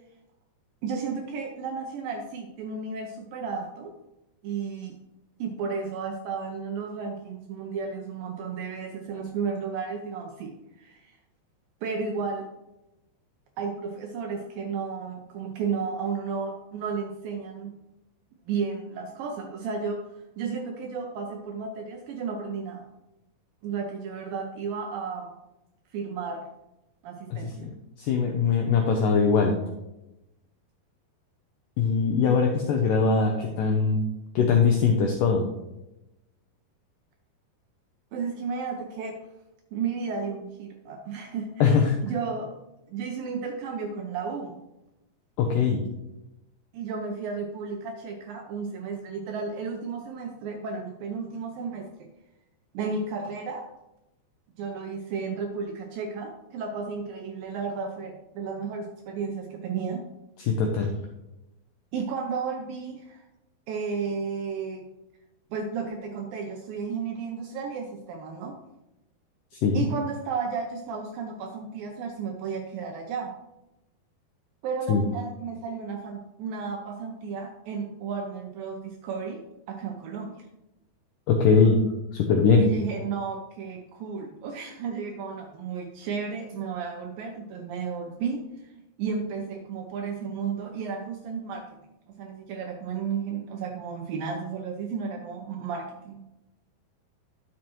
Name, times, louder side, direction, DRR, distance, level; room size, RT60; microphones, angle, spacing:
voice 1, 0.8-3.9 4.4-5.0 5.4-11.2 11.8-12.5 13.6-17.7 18.5-20.0 20.4-22.9 23.6-25.4 25.9-26.5 27.0-27.7 38.1-39.2 39.7-41.8 42.0-42.5 42.9-44.6 46.7-52.1 52.7-53.7 54.6-60.1 61.9-63.2 63.7-64.9 65.5-68.6 69.7-73.4 74.6-80.4 82.6-88.4 89.0-91.7 92.2-96.2, right 5 dB, 80° right, 4 dB, 2.1 m, -33 dB
voice 2, 27.4-27.7 28.0-29.6 31.8-34.1 34.4-35.5 41.6-42.0 45.4-45.8 60.4-60.9 69.6-69.9 74.9-75.0 81.3-81.8 82.1-82.7, left 5 dB, 85° left, 3 dB, 1.9 m, -21 dB
10.5 x 7.4 x 3.0 m, 0.93 s
omnidirectional pair, 4.8 m